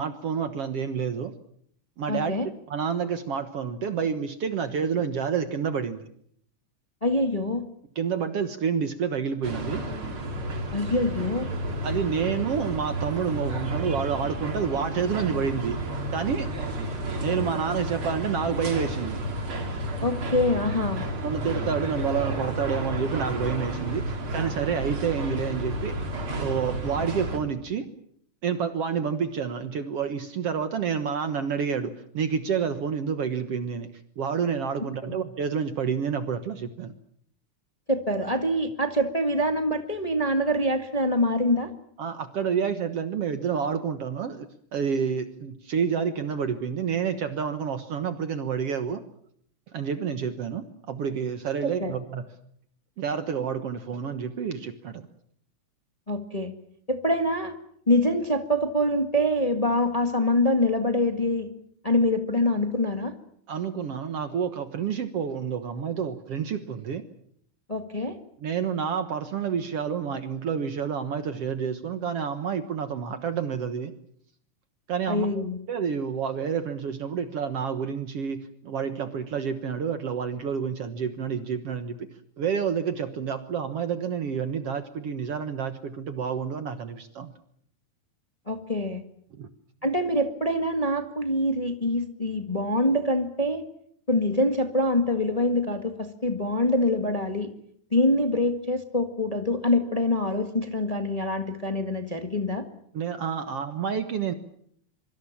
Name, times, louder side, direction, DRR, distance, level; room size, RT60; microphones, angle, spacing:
voice 1, 0.0-1.3 2.0-2.3 2.7-6.0 8.0-9.8 11.8-15.8 16.1-16.5 17.2-19.2 21.2-26.0 26.4-27.9 28.4-33.9 34.2-36.9 42.0-44.5 44.7-49.0 49.7-52.3 53.0-55.1 63.5-67.1 68.4-73.9 74.9-82.0 82.4-87.3 89.3-89.5 102.9-104.3, right 7 dB, 55° right, 9 dB, 2.0 m, -29 dB
voice 2, 2.1-2.5 7.0-7.6 10.7-11.5 20.0-21.0 35.0-35.1 37.9-41.7 51.8-52.0 56.1-56.5 56.9-57.5 57.9-61.5 61.8-63.1 67.7-68.1 75.1-75.6 88.5-89.0 89.8-93.6 94.1-97.5 97.9-102.6, left 1 dB, 20° left, 6 dB, 1.1 m, -25 dB
sound 1, 9.4-27.4, right 1 dB, 40° right, 3.9 m, -31 dB
25.0 x 24.5 x 7.3 m, 0.67 s
omnidirectional pair, 3.6 m